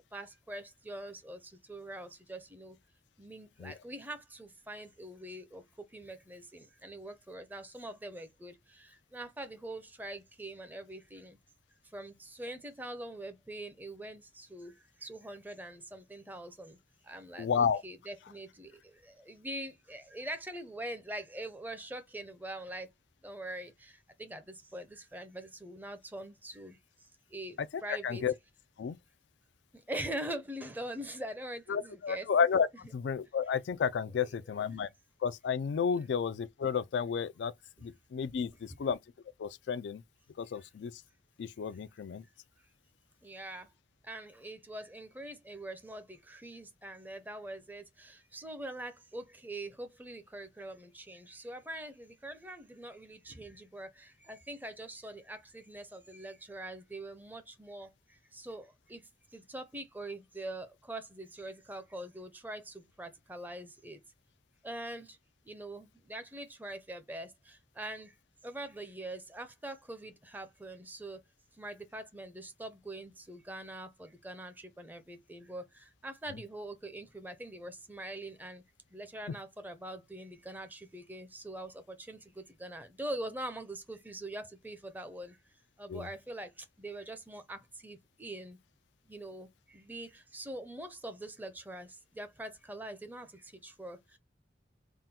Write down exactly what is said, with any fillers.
past questions or tutorials to just, you know, mean like we have to find a way or coping mechanism, and it worked for us. Now some of them were good. Now after the whole strike came and everything, from twenty thousand we're paying, it went to two hundred and something thousand. I'm like, Wow. okay, definitely. The it actually went like it was shocking, but I'm like, don't worry. I think at this point, this federal university will now turn to a I think I can private. guess this too. Please don't. I don't want No, you to no, I know, guess. I know, I know to bring, but I think I can guess it in my mind because I know there was a period of time where that the, maybe it's the school I'm thinking of was trending because of this issue of increment. Yeah. And it was increased, it was not decreased, and then that was it. So we're like, okay, hopefully the curriculum will change. So apparently the curriculum did not really change, but I think I just saw the activeness of the lecturers. They were much more, so if the topic or if the course is a theoretical course, they will try to practicalize it. And you know, they actually tried their best. And over the years after COVID happened, so for my department they stopped going to Ghana for the Ghana trip and everything. But after the whole okay increment, I think they were smiling, and the lecturer now thought about doing the Ghana trip again. So I was opportunity to go to Ghana, though it was not among the school fees, so you have to pay for that one. Uh, but Yeah. I feel like they were just more active in, you know, being, so most of these lecturers, they are practicalized, they know how to teach for.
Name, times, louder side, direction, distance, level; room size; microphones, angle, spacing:
voice 1, 0.1-2.8 3.2-5.6 5.9-11.4 11.9-14.7 15.0-16.8 17.1-22.9 23.2-26.8 27.3-28.3 29.9-32.3 38.7-38.8 43.2-43.7 44.0-57.9 58.3-59.0 59.3-64.0 64.6-65.2 65.5-68.1 68.4-71.2 71.6-78.6 78.9-85.4 85.8-86.5 86.8-88.6 89.1-91.9 92.1-94.2, right 1 dB, 10° right, 0.5 m, -43 dB
voice 2, 17.4-17.8 27.6-28.3 28.8-29.0 31.7-32.7 32.9-34.9 35.2-37.5 37.8-39.0 39.4-40.0 40.4-41.0 41.4-42.2 85.9-86.1, left 6 dB, 85° left, 0.3 m, -32 dB
3.7 x 2.2 x 4.2 m
head